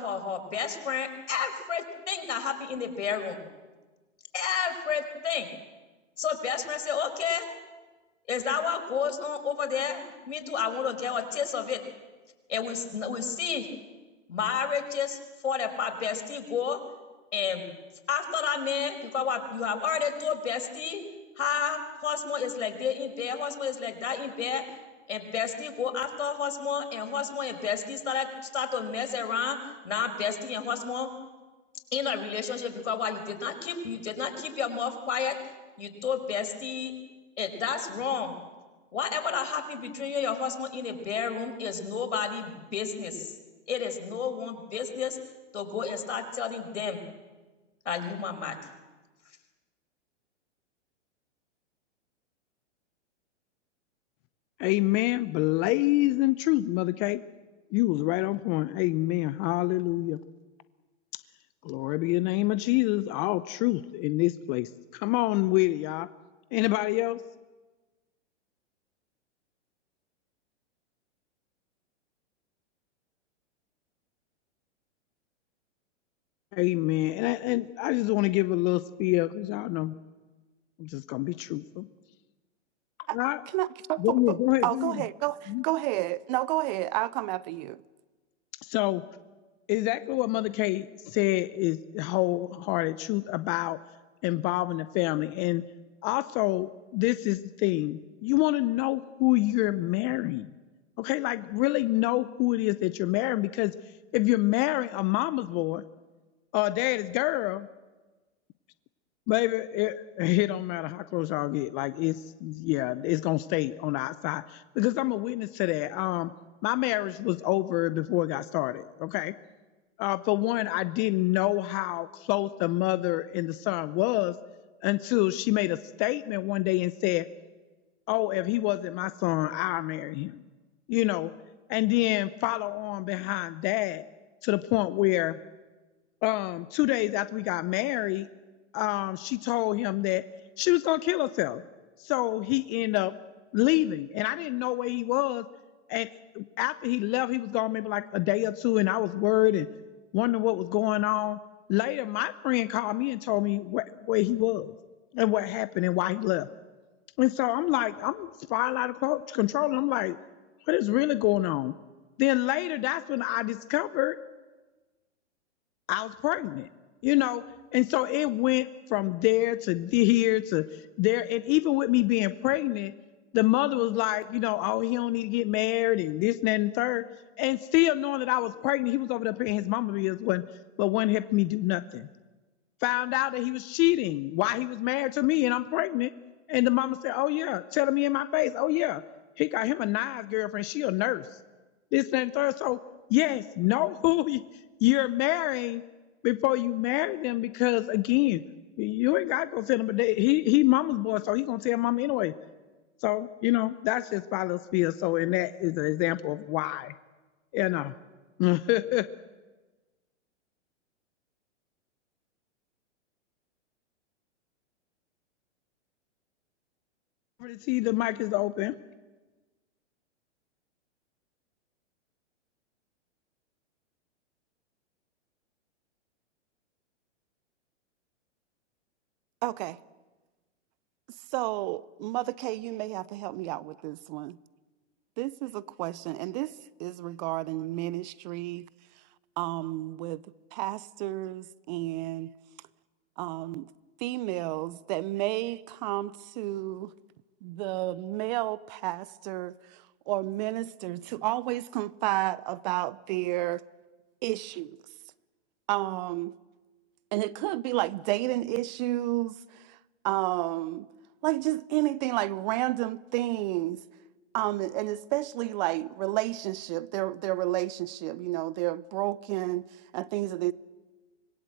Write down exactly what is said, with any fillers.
her, her best friend, everything that happened in the bedroom. Everything. So best friend said, okay, is that what goes on over there? Me too, I want to get a taste of it. And we, we see marriages fall apart, bestie go. And after that man, because what you have already told bestie, her husband is like that in bed, husband is like that in bed. And bestie go after husband, and husband and bestie start, start to mess around. Now bestie and husband in a relationship because what you did not keep, you did not keep your mouth quiet. You told bestie, and that's wrong. Whatever that happened between you and your husband in the bedroom is nobody's business. It is no one's business to go and start telling them that you are mad. Amen. Blazing truth, Mother Kate. You was right on point. Amen. Hallelujah. Glory be the name of Jesus. All truth in this place. Come on with it, y'all. Anybody else? Amen. And I, and I just want to give a little spiel because y'all know I'm just going to be truthful. I, Can I? go ahead, go ahead, Oh, go go ahead. Go go ahead. No, go ahead. I'll come after you. So exactly what Mother Kate said is the wholehearted truth about involving the family. And also, this is the thing. You want to know who you're marrying. Okay, like really know who it is that you're marrying, because if you're marrying a mama's boy or a daddy's girl, baby, it, it don't matter how close y'all get. Like it's, yeah, it's gonna stay on the outside, because I'm a witness to that. Um, my marriage was over before it got started. Okay, uh, for one, I didn't know how close the mother and the son was until she made a statement one day and said, "Oh, if he wasn't my son, I'll marry him." You know, and then follow on behind that to the point where, um, two days after we got married, um, she told him that she was gonna kill herself. So he ended up leaving, and I didn't know where he was. And after he left, he was gone maybe like a day or two, and I was worried and wondering what was going on. Later, my friend called me and told me where, where he was and what happened and why he left. And so I'm like, I'm spiraling out of control, and I'm like, what is really going on? Then later, that's when I discovered I was pregnant, you know? And so it went from there to here to there. And even with me being pregnant, the mother was like, you know, oh, he don't need to get married and this and that and the third. And still knowing that I was pregnant, he was over there paying his mama bills, when, but wasn't helping me do nothing. Found out that he was cheating while he was married to me and I'm pregnant. And the mama said, oh, yeah, telling me in my face, oh, yeah. He got him a nice girlfriend. She a nurse. This and third. So, yes, know who you're marrying before you marry them, because, again, you ain't got to go tell him, but they, he, he mama's boy, so he going to tell mama anyway. So, you know, that's just my little spiel. So, and that is an example of why, you know. See, the mic is open. Okay. So, Mother K, you may have to help me out with this one. This is a question, and this is regarding ministry um, with pastors and um, females that may come to the male pastor or minister to always confide about their issues. Um, and it could be like dating issues, um, like just anything, like random things, um, and especially like relationship, their their relationship, you know, they're broken and things of this.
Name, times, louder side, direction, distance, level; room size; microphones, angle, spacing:
voice 1, 0.0-3.4 4.3-5.5 6.2-7.5 8.3-11.8 12.5-13.7 14.3-16.8 17.3-17.6 18.1-21.0 21.4-24.6 25.1-29.6 29.8-31.1 31.9-35.3 35.8-36.9 37.4-38.3 38.9-43.3 43.7-45.2 45.5-47.0 47.8-48.5, left 7 dB, 75° left, 5.2 m, -31 dB
voice 2, 54.6-57.2 57.7-60.2 61.6-66.1 66.5-67.2 76.5-79.9 80.8-81.9 83.1-83.4 84.0-85.0 85.5-85.6 88.6-89.0 89.7-93.8 94.2-95.6 96.0-100.5 101.0-103.7 104.1-105.8 106.5-107.7 109.3-116.3 116.6-119.3 120.0-124.3 124.8-127.3 128.1-130.4 130.9-131.3 131.7-134.0 134.4-135.4 136.2-138.3 138.7-140.3 140.6-141.6 142.0-143.1 143.5-145.5 145.9-146.1 146.3-149.7 150.1-151.4 151.7-154.7 155.1-156.5 157.2-160.2 160.7-161.7 162.2-164.2 165.9-166.7 167.0-167.4 167.7-172.9 173.3-177.0 177.4-180.4 180.8-182.1 182.8-186.1 186.5-189.0 189.4-191.3 191.9-192.8 193.1-194.4 194.8-195.8 196.2-198.4 198.8-202.3 203.0-206.9 207.5-207.9 208.4-209.1 217.4-218.7, left 19 dB, 30° left, 0.7 m, -26 dB
voice 3, 83.5-84.4 84.6-87.8 229.4-229.8 231.3-234.4 235.2-236.5 236.8-238.7 239.4-240.2 240.5-242.3 243.2-243.7 244.0-246.9 247.4-249.5 250.1-253.6 254.2-254.8 255.7-256.3 257.1-259.4 260.0-260.9 261.2-263.8 264.3-269.6 269.9-270.5, right 18 dB, 40° right, 0.7 m, -30 dB
25.5 x 21.5 x 7.9 m
hypercardioid pair, 120°, 36 cm